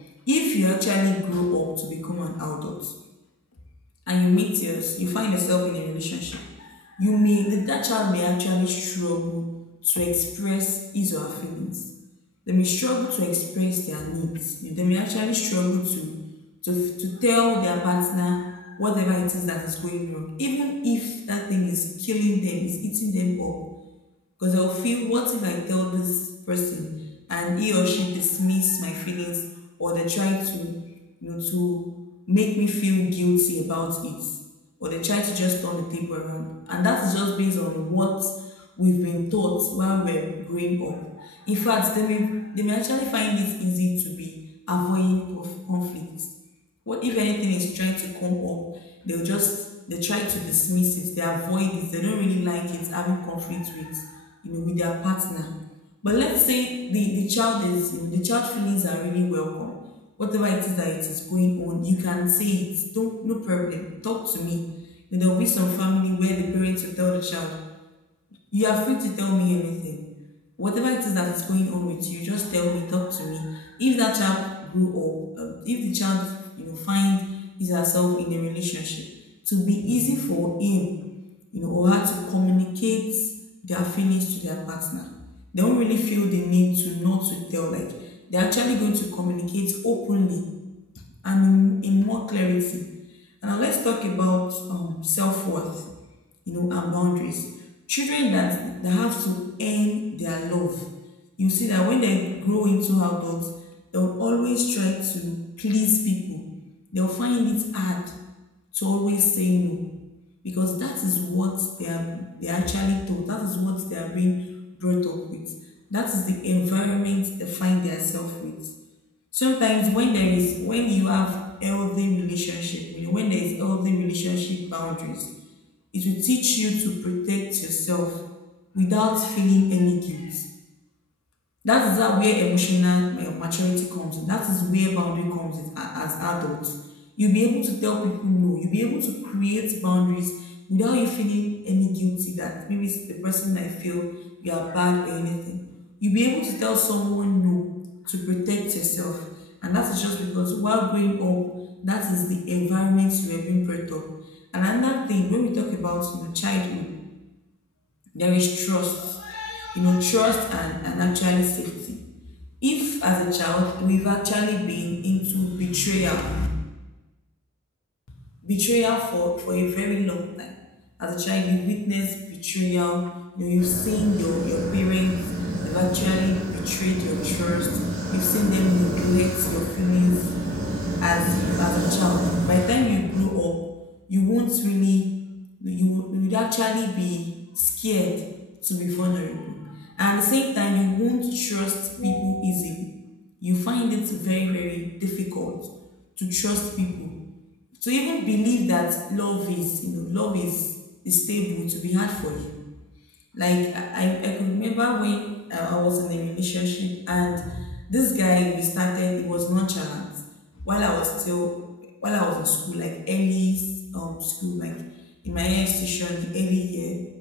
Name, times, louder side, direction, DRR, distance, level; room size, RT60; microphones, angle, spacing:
voice 1, 0.3-2.9 4.1-9.5 9.8-11.8 12.5-16.2 16.6-23.6 24.4-26.2 26.5-29.4 29.8-30.8 31.2-31.9 32.3-34.3 34.8-38.3 38.8-44.4 44.7-46.1 46.9-48.7 49.0-55.5 56.0-59.8 60.2-64.7 65.1-67.6 68.5-70.1 70.6-77.3 77.6-79.1 79.5-81.0 81.5-83.2 83.6-85.1 85.5-88.0 88.3-90.5 91.2-92.9 93.4-95.8 96.5-97.4 97.9-100.8 101.4-103.5 103.9-106.5 106.9-108.1 108.7-109.9 110.4-114.5 114.7-115.5 115.9-118.6 119.3-125.3 125.9-128.2 128.7-130.4 131.6-136.7 137.2-144.1 144.4-145.6 146.0-147.7 148.1-149.2 149.6-151.6 151.8-154.1 154.5-156.9 158.1-162.0 162.6-166.5 168.4-170.5 171.0-173.1 173.4-175.2 175.6-177.8 178.1-180.3 181.0-183.6 184.1-185.1 185.6-188.3 188.6-192.9 193.4-195.6 196.2-197.2 197.8-200.7 201.0-202.6 203.3-210.1 210.6-211.6 212.0-213.7 213.9-214.8 215.2-217.0, left 3 dB, 90° left, 4 dB, 1.1 m, -24 dB
sound 1, 173.6-183.2, right 1 dB, 85° right, 2.2 m, -28 dB
11.0 x 7.4 x 3.1 m, 1.1 s
head